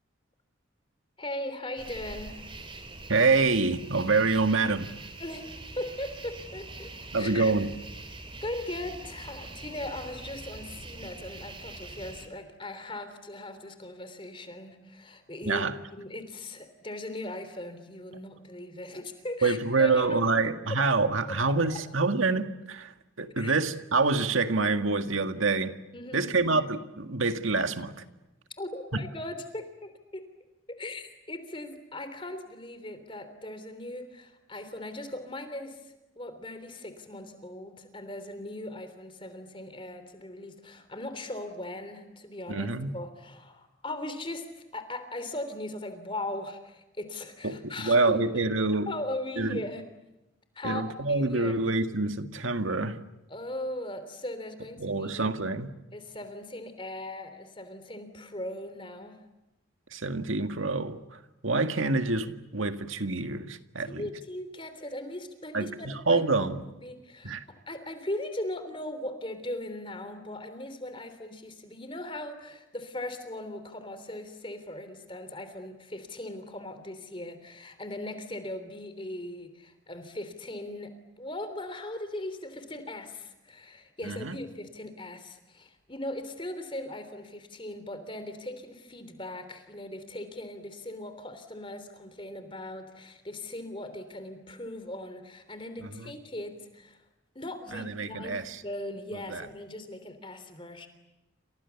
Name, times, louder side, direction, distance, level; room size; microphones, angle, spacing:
voice 1, 1.2-2.5 5.2-7.5 8.4-15.6 16.0-20.2 23.4-23.5 25.9-26.3 28.6-30.2 30.7-42.7 42.9-48.2 48.9-49.8 50.5-50.8 51.1-51.6 53.3-55.2 55.9-59.2 63.9-66.4 66.8-67.4 67.7-97.0 97.3-100.9, left 1 dB, 25° left, 3.3 m, -39 dB
sound 1, 1.8-12.3, right 2 dB, 25° right, 3.2 m, -44 dB
voice 2, 3.1-4.9 7.1-7.8 15.4-15.8 19.4-25.7 26.1-28.1 28.9-29.1 42.5-43.0 47.4-49.0 49.4-49.7 50.6-53.1 54.8-55.7 59.9-64.1 65.5-66.6 67.2-67.5 84.0-84.4 95.8-96.1 97.7-98.6 99.1-99.5, right 3 dB, 80° right, 1.8 m, -27 dB
30.0 x 26.5 x 7.1 m
head